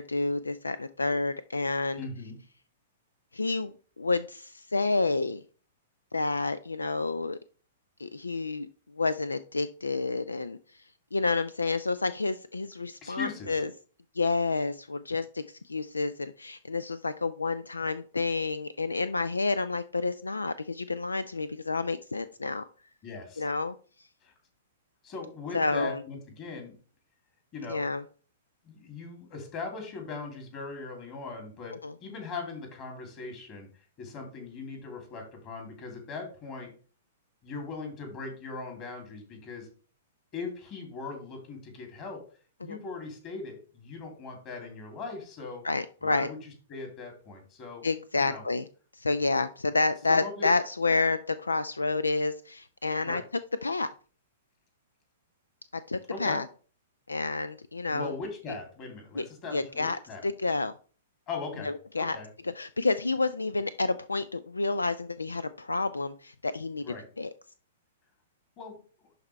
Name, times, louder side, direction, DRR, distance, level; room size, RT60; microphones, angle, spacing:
voice 1, 0.0-2.0 3.3-5.4 6.1-7.4 8.0-8.7 9.0-10.6 11.1-13.7 14.2-22.7 23.4-23.7 25.5-26.0 27.7-28.0 31.8-31.9 42.6-42.8 45.6-46.3 47.8-48.6 48.9-53.2 53.6-53.9 55.7-56.5 57.1-58.1 59.1-59.2 59.5-60.7 61.6-62.2 62.5-67.3, left 3 dB, 80° left, 15 dB, 0.4 m, -29 dB
voice 2, 2.0-2.4 13.0-13.6 23.0-23.5 24.2-24.3 25.0-26.8 27.5-27.8 28.6-33.7 34.0-36.7 37.4-39.7 40.3-42.2 42.6-45.6 46.0-47.8 48.2-48.4 50.1-50.5 53.0-53.2 56.1-56.4 57.9-60.2 61.3-62.3 66.8-67.1 68.6-68.8, left 4 dB, 30° left, 3 dB, 2.8 m, -39 dB
11.5 x 4.2 x 3.3 m, 0.39 s
figure-of-eight pair, 110°, 0 cm